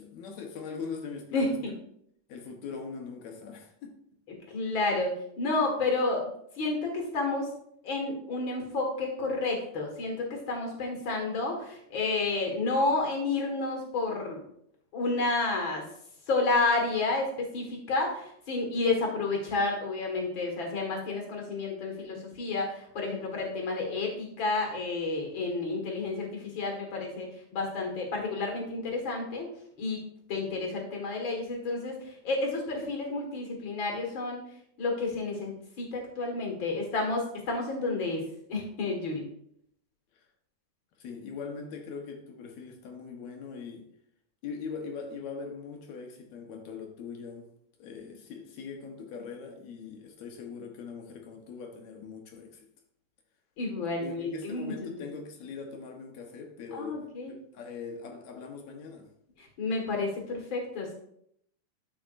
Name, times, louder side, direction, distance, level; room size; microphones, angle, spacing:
voice 1, 0.0-1.6 2.3-4.0 40.1-40.3 41.0-43.9 44.4-47.5 47.8-52.7 54.0-57.0 57.3-59.1, left 5 dB, 65° left, 2.3 m, -41 dB
voice 2, 1.3-1.7 4.5-6.3 6.6-7.5 7.8-14.4 14.9-15.8 16.3-29.5 29.8-30.0 30.3-34.4 34.8-38.2 38.5-39.2 53.6-54.9 56.7-57.3 59.6-60.9, left 3 dB, 45° left, 2.1 m, -30 dB
12.0 x 5.7 x 2.6 m
omnidirectional pair, 3.6 m